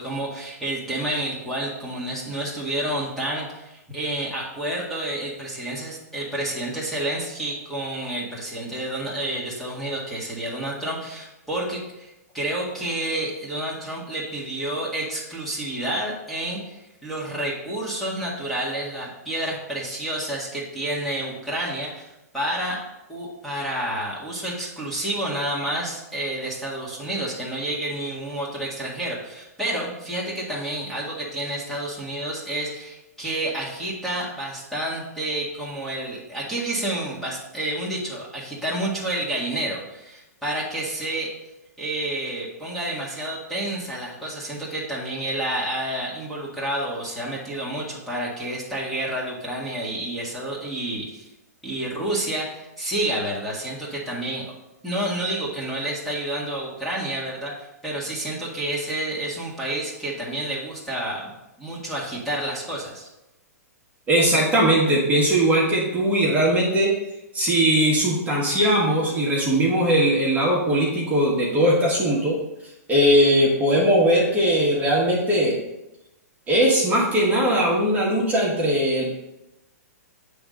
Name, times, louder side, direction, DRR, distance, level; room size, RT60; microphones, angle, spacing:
voice 1, 0.0-22.8 23.1-41.3 41.8-51.3 51.6-54.4 54.8-63.1, right 1 dB, 5° left, -6 dB, 1.8 m, -29 dB
voice 2, 64.1-66.9 67.3-72.4 72.9-75.6 76.5-79.1, right 1 dB, 15° right, -5 dB, 1.7 m, -20 dB
7.8 x 3.6 x 5.1 m, 0.92 s
hypercardioid pair, 130°, 9 cm